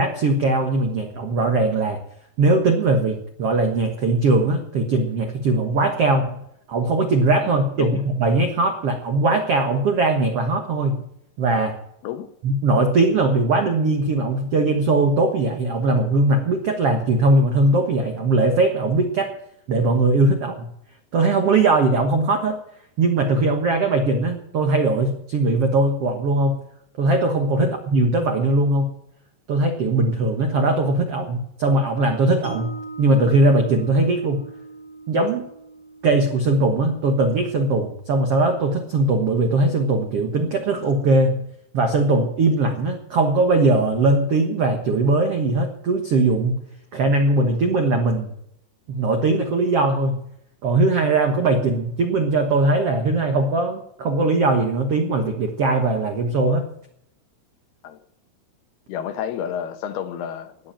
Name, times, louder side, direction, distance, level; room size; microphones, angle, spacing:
voice 1, 0.0-2.0 2.4-6.4 6.7-11.1 11.4-11.8 12.4-19.3 19.7-20.7 21.1-22.6 23.0-26.6 27.0-28.9 29.5-32.7 33.0-34.4 35.1-35.5 36.0-41.4 41.7-46.6 46.9-48.3 48.9-50.2 50.6-56.7, right 2 dB, 70° right, 1.4 m, -20 dB
voice 2, 7.4-8.0 12.0-12.3 27.6-27.7 57.8-58.0 58.9-60.7, left 9 dB, 75° left, 2.9 m, -30 dB
Mallet percussion, 32.4-38.6, right 3 dB, 40° right, 3.3 m, -41 dB
18.5 x 7.3 x 9.0 m
omnidirectional pair, 5.0 m